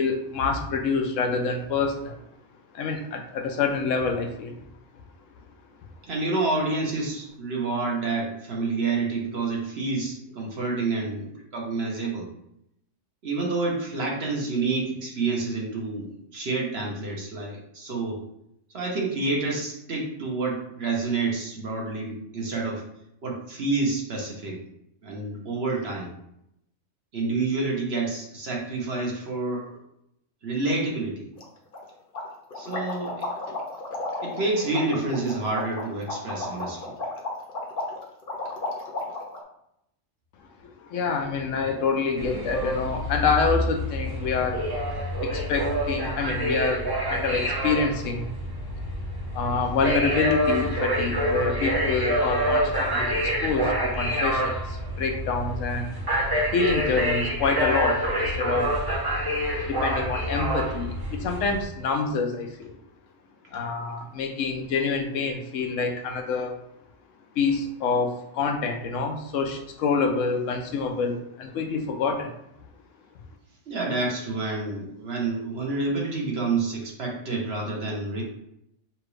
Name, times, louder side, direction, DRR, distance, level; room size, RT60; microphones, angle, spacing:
voice 1, 0.0-2.2 2.7-4.6 40.6-44.7 45.2-48.3 49.3-56.0 56.5-58.7 59.6-62.7 63.5-66.6 67.4-72.3, left 4 dB, 75° left, 4 dB, 1.0 m, -27 dB
voice 2, 6.0-12.3 13.2-18.2 18.7-22.8 23.2-24.6 25.0-26.1 27.1-29.8 30.4-31.3 32.5-33.5 34.2-36.9 73.7-78.2, right 3 dB, 55° right, -1 dB, 1.2 m, -28 dB
sound 1, 31.4-31.5 31.7-31.8 32.1-39.4, left 2 dB, 50° left, 1.0 m, -33 dB
sound 2, 42.2-61.6, equal, 20° right, 0.7 m, -27 dB
5.8 x 2.5 x 3.2 m, 0.79 s
omnidirectional pair, 1.3 m